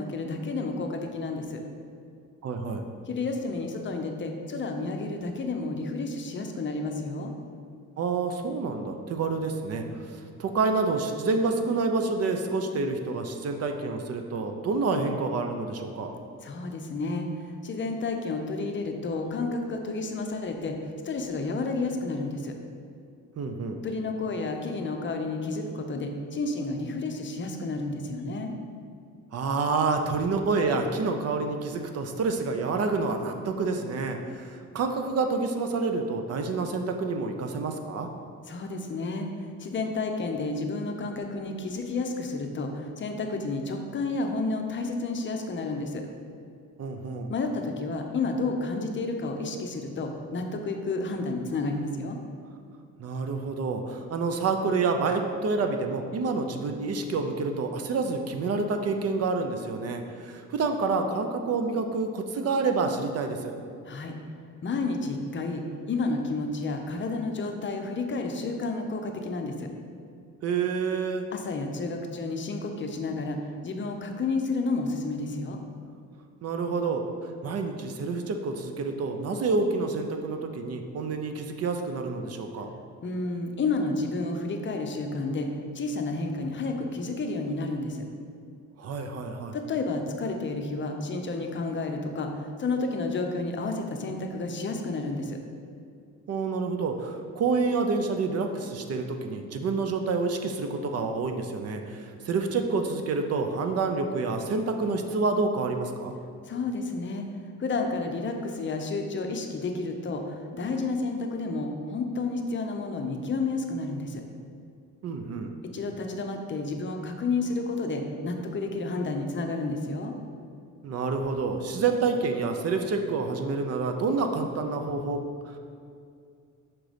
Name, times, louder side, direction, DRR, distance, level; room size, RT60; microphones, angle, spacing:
voice 1, 0.0-1.6 3.1-7.3 16.4-22.6 23.8-28.5 38.5-46.0 47.3-52.2 63.8-64.1 64.6-69.7 71.3-75.6 83.0-85.5 85.7-88.0 89.5-95.4 106.4-107.3 107.6-114.2 115.7-120.1, left 3 dB, 40° left, 4 dB, 0.7 m, -31 dB
voice 2, 2.4-2.8 8.0-16.1 23.4-23.8 29.3-38.1 46.8-47.3 53.0-63.5 70.4-71.2 76.4-77.0 77.4-82.7 88.8-89.5 96.3-106.2 115.0-115.5 120.8-125.2 125.4-125.6, right 4 dB, 50° right, 5 dB, 0.6 m, -28 dB
6.0 x 3.8 x 5.0 m, 2.4 s
cardioid pair, 120°, 31 cm